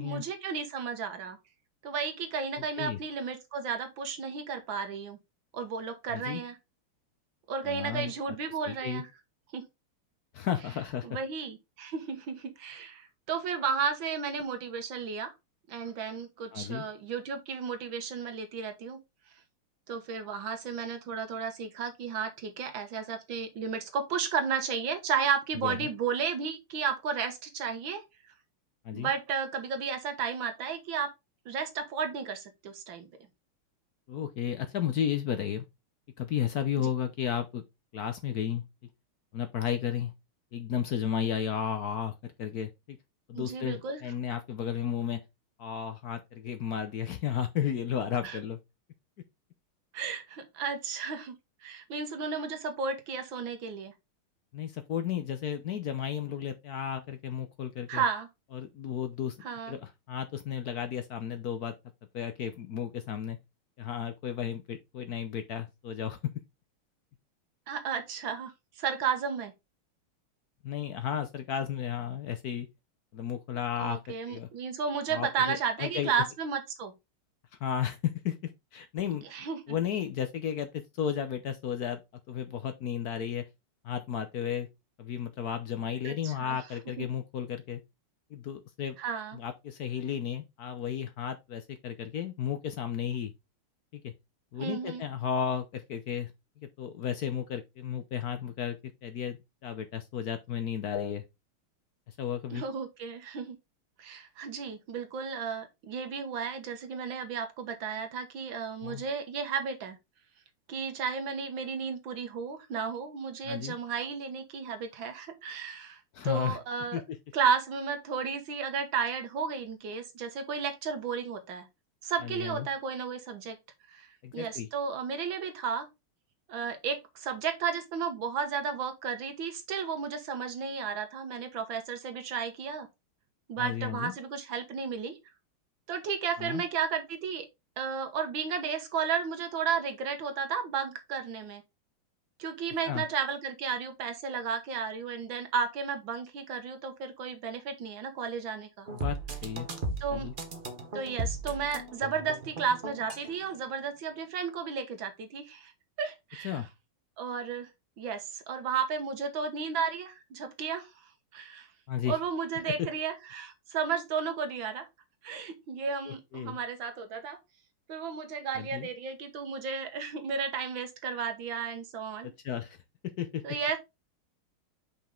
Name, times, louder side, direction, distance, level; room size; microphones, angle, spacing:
voice 1, 0.0-1.4 1.8-5.2 5.5-6.6 7.5-9.1 9.5-9.7 11.0-15.3 15.7-19.0 19.9-28.0 28.9-31.1 31.5-33.1 43.3-44.0 48.2-48.4 49.9-51.4 51.6-53.9 57.9-58.3 59.4-59.8 67.7-69.5 73.8-76.9 79.3-79.6 86.0-86.6 87.0-87.1 89.0-89.4 94.6-95.0 102.5-103.6 104.0-110.0 110.7-117.0 117.3-121.7 122.0-123.6 123.9-125.9 126.5-132.9 133.5-135.2 135.9-137.5 137.8-141.6 142.4-148.9 150.0-150.3 150.9-155.7 156.0-156.6 157.2-157.7 158.0-160.9 161.3-161.7 162.1-164.9 165.2-167.4 167.9-172.3 173.4-173.8, right 6 dB, 65° right, 1.8 m, -33 dB
voice 2, 6.1-6.4 7.6-8.1 8.7-9.0 10.3-11.2 16.5-16.8 25.6-25.8 28.8-29.1 34.1-35.6 36.2-37.6 37.9-38.6 39.3-40.1 40.5-43.0 43.3-45.2 45.6-48.6 54.5-58.0 58.5-59.4 59.7-61.7 62.1-63.4 63.8-66.3 70.6-72.7 73.1-74.5 75.1-76.1 77.6-79.3 79.7-82.0 82.3-83.4 83.8-84.7 85.0-87.8 88.3-89.0 89.3-93.3 93.9-94.1 94.5-96.3 96.6-101.2 102.2-102.6 108.8-109.0 113.4-113.7 116.1-116.6 116.9-117.2 122.2-122.7 124.2-124.7 133.6-134.1 136.4-136.6 142.9-143.0 148.9-149.7 150.1-150.3 156.4-156.7 161.9-162.2 166.1-166.6 168.5-168.9 172.2-172.8 173.0-173.4, left 9 dB, 70° left, 0.9 m, -33 dB
sound 1, 148.9-153.3, right 2 dB, 40° right, 0.8 m, -37 dB
5.3 x 5.0 x 3.7 m
omnidirectional pair, 2.4 m